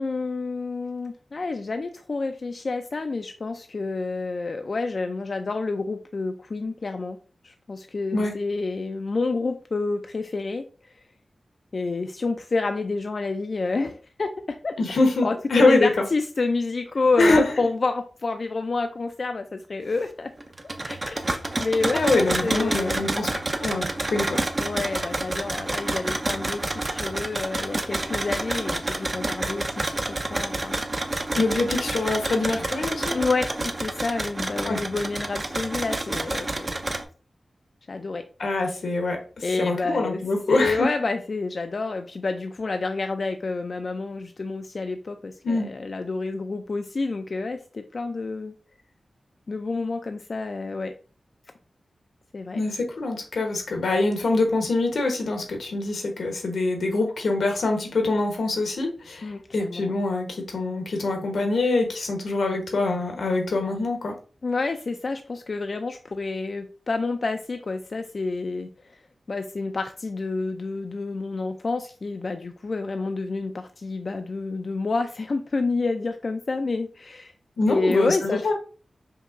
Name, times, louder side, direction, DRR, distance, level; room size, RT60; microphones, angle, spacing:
voice 1, 0.0-7.2 7.4-10.9 11.7-14.7 15.2-20.3 20.8-21.2 21.6-23.1 24.6-30.8 33.0-36.8 37.9-38.2 39.4-40.2 40.5-48.5 49.5-50.9 52.3-52.6 59.2-60.0 64.4-68.7 69.3-77.3 77.7-78.5, left 3 dB, 50° left, 6 dB, 0.3 m, -29 dB
voice 2, 14.8-16.1 17.2-17.5 21.9-23.3 23.6-24.4 31.3-33.1 34.6-34.8 38.4-39.2 39.6-40.9 45.4-45.7 52.5-64.1 77.6-78.5, left 2 dB, 90° left, 3 dB, 1.0 m, -24 dB
sound 1, 20.4-37.0, right 2 dB, 30° right, 0.5 m, -29 dB
5.2 x 2.9 x 2.5 m, 0.37 s
wide cardioid pair, 100°, 0 cm